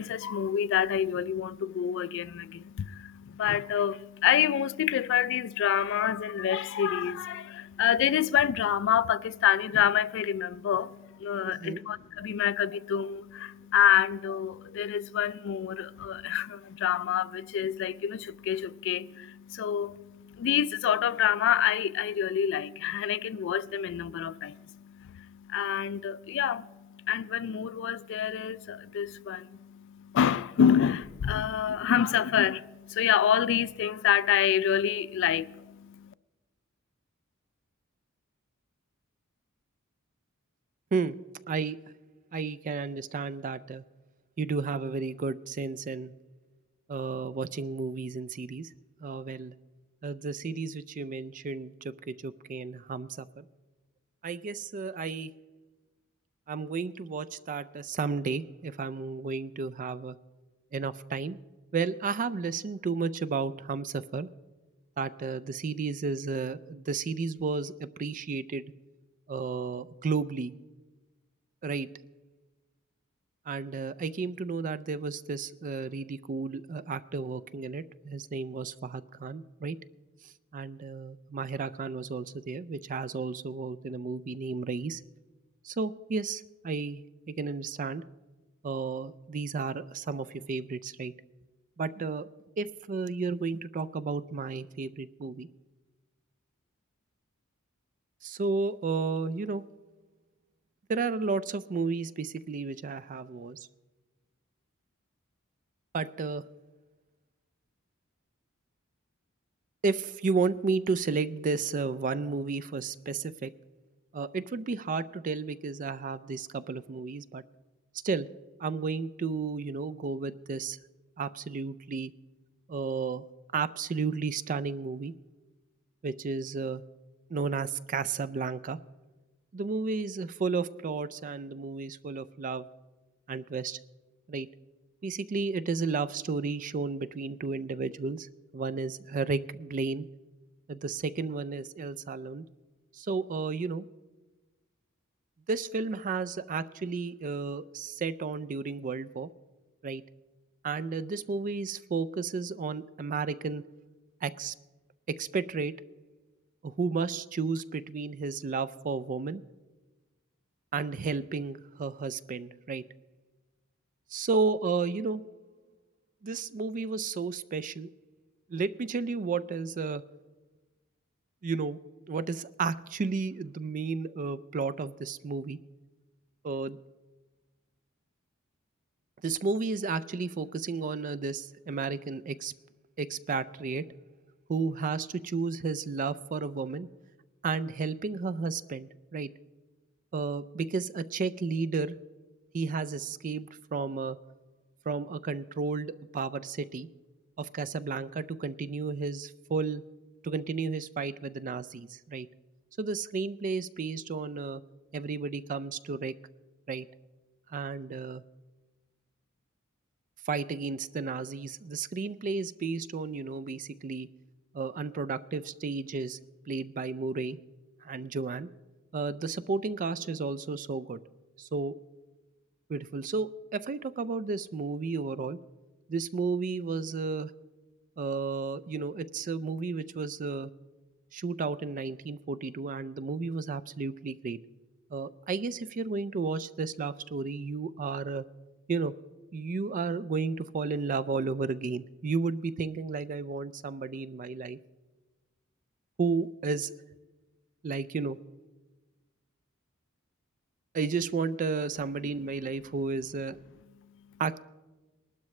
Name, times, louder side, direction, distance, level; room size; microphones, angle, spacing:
voice 1, 0.0-36.1, left 9 dB, 60° left, 0.3 m, -27 dB
voice 2, 11.4-11.8 40.9-41.2 41.5-41.8 42.3-43.8 44.4-46.1 46.9-48.7 49.0-49.5 50.0-53.4 54.2-55.3 56.5-60.2 60.7-61.4 61.7-64.3 65.0-68.7 69.3-70.5 71.6-71.9 73.5-79.8 80.5-85.0 85.6-88.0 88.6-91.1 91.8-92.3 92.6-95.5 98.2-99.6 100.9-103.6 105.9-106.4 109.8-113.5 114.1-117.4 118.0-118.3 118.6-120.8 121.2-122.1 122.7-123.2 123.5-125.1 126.0-126.8 127.3-128.8 129.5-132.7 133.3-133.8 134.3-134.5 135.0-138.3 138.5-140.1 140.7-142.4 142.9-143.9 145.5-149.3 149.8-150.0 150.6-153.6 154.2-154.5 155.2-155.7 156.6-159.4 160.7-162.8 164.1-165.2 166.2-167.9 168.5-170.0 171.4-171.8 172.1-175.6 176.4-176.8 179.2-182.5 183.0-183.8 184.5-186.9 187.4-189.3 190.1-192.0 192.5-194.2 194.9-196.9 197.4-199.8 200.2-202.3 202.8-204.6 204.9-206.1 206.7-206.9 207.5-208.2 210.3-214.1 214.5-216.2 216.5-217.4 217.8-218.5 218.9-221.0 221.4-221.7 222.7-225.4 225.9-227.3 228.0-230.5 231.1-234.4 234.9-238.3 238.7-238.9 239.3-244.6 246.0-246.8 247.6-248.2 250.7-253.4 254.2-254.4, right 4 dB, 40° right, 0.4 m, -32 dB
20.5 x 12.0 x 3.2 m
head